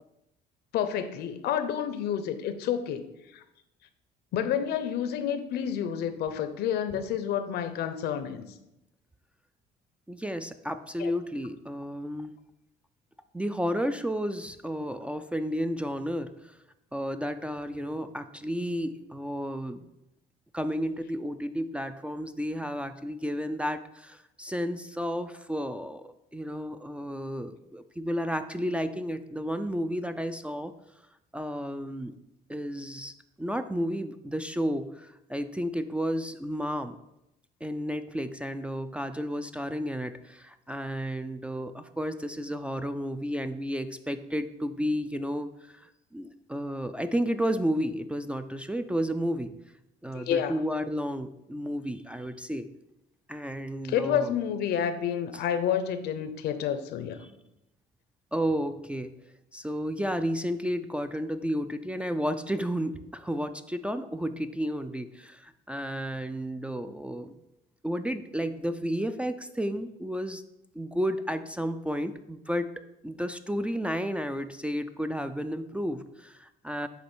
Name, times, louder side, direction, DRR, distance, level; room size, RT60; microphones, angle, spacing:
voice 1, 0.7-3.0 3.3-3.4 4.3-8.5 11.0-11.1 50.1-50.5 53.9-57.2, left 9 dB, 75° left, 11 dB, 0.7 m, -29 dB
voice 2, 10.1-12.3 13.3-16.6 16.9-19.9 20.5-30.7 31.3-32.1 32.5-33.1 33.4-37.0 37.6-49.5 50.0-52.7 53.3-54.3 55.3-55.4 57.2-57.3 58.3-59.1 59.5-67.4 67.8-70.4 70.7-72.7 73.0-76.9, equal, 5° right, 10 dB, 0.3 m, -32 dB
8.2 x 3.1 x 6.0 m, 0.88 s
cardioid pair, 110°, 17 cm